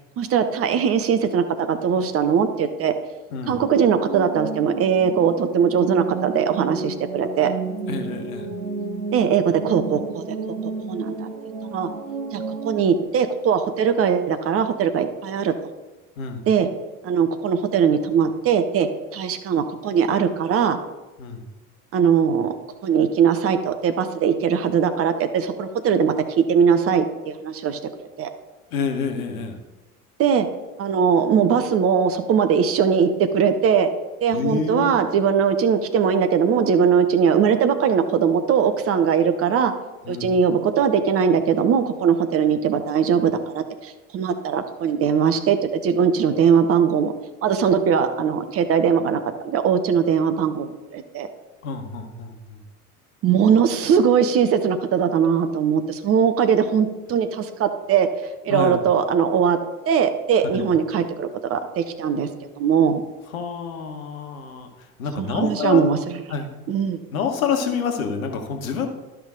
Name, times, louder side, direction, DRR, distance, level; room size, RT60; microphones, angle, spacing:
voice 1, 0.2-2.9 3.5-7.5 9.1-10.4 10.9-11.3 11.6-11.9 12.3-15.5 16.5-16.7 17.0-20.8 21.9-22.5 22.8-26.1 26.5-27.8 28.2-28.3 30.2-30.5 30.8-33.9 34.2-39.7 40.1-47.1 47.4-51.3 53.2-58.1 58.4-59.6 59.9-62.3 62.6-63.0 65.2-66.2 66.7-67.0, right 7 dB, 30° right, 8 dB, 0.8 m, -20 dB
sound 1, 3.6-13.0, right 4 dB, 80° right, 0.9 m, -31 dB
voice 2, 7.9-8.5 16.2-16.5 21.2-21.4 28.7-29.6 34.3-34.9 40.0-40.3 51.6-52.6 58.5-58.8 60.5-60.6 63.3-64.7 65.0-65.9 66.3-66.5 67.1-68.9, left 6 dB, 65° left, 5 dB, 1.3 m, -27 dB
12.0 x 5.6 x 3.8 m, 1.1 s
figure-of-eight pair, 70°, 45 cm